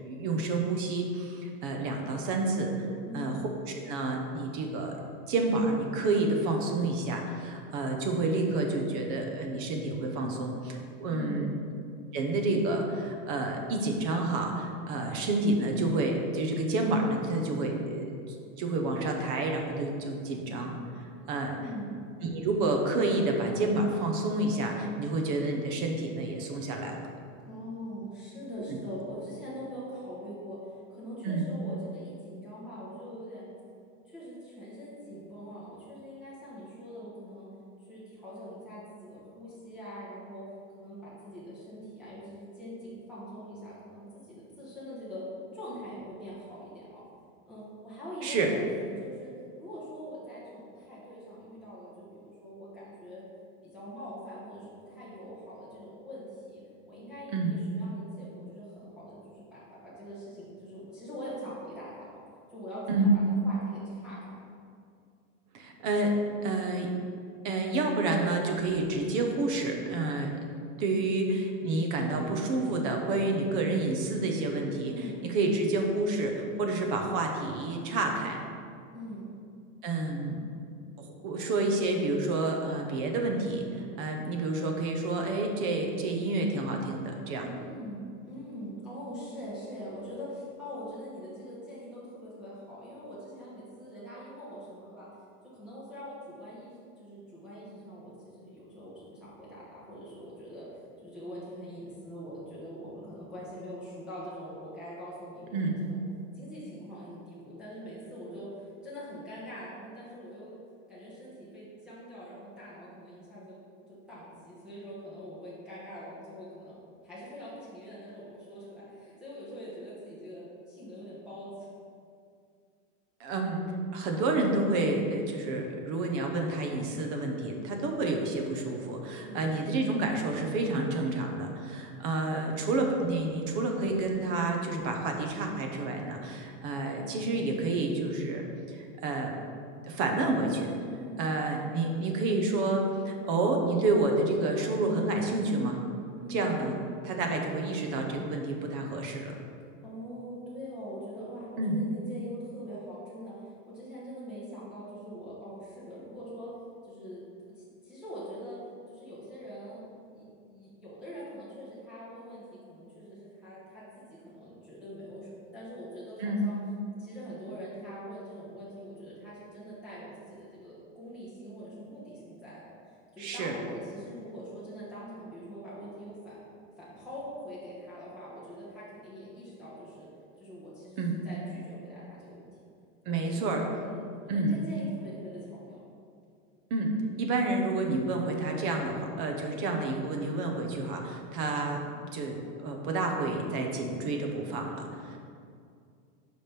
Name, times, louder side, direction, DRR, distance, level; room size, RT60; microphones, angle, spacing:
voice 1, 0.1-2.7 3.1-3.4 3.8-4.9 5.3-11.5 12.1-20.8 21.3-21.6 22.2-27.1 28.7-28.8 31.2-31.5 48.2-48.5 57.3-57.5 62.9-63.1 65.5-66.2 66.4-66.9 67.4-78.4 79.8-80.4 81.0-87.5 105.5-105.8 123.2-123.6 123.9-139.4 139.8-140.7 141.2-145.8 146.3-146.7 147.0-149.3 151.6-151.8 166.2-166.4 173.2-173.5 181.0-181.2 183.1-183.6 184.3-184.6 186.7-195.2, right 2 dB, 40° right, 2 dB, 0.9 m, -29 dB
voice 2, 3.0-3.4 11.1-11.5 21.5-21.9 27.5-33.5 34.0-37.5 37.8-40.4 40.8-45.2 45.5-47.0 47.5-49.3 49.6-53.2 53.6-62.2 62.5-64.5 74.9-75.3 78.9-79.3 87.4-95.1 95.5-100.7 101.0-106.0 106.3-110.6 110.9-113.6 114.1-121.7 129.1-129.5 140.8-141.3 146.2-147.0 149.8-153.3 153.6-156.5 156.8-157.3 157.8-158.6 158.8-166.6 167.0-176.4 176.8-180.1 180.4-182.6 183.0-183.4 183.8-185.8, equal, ahead, -11 dB, 1.0 m, -43 dB
5.1 x 5.0 x 5.9 m, 2.3 s
supercardioid pair, 170°, 39 cm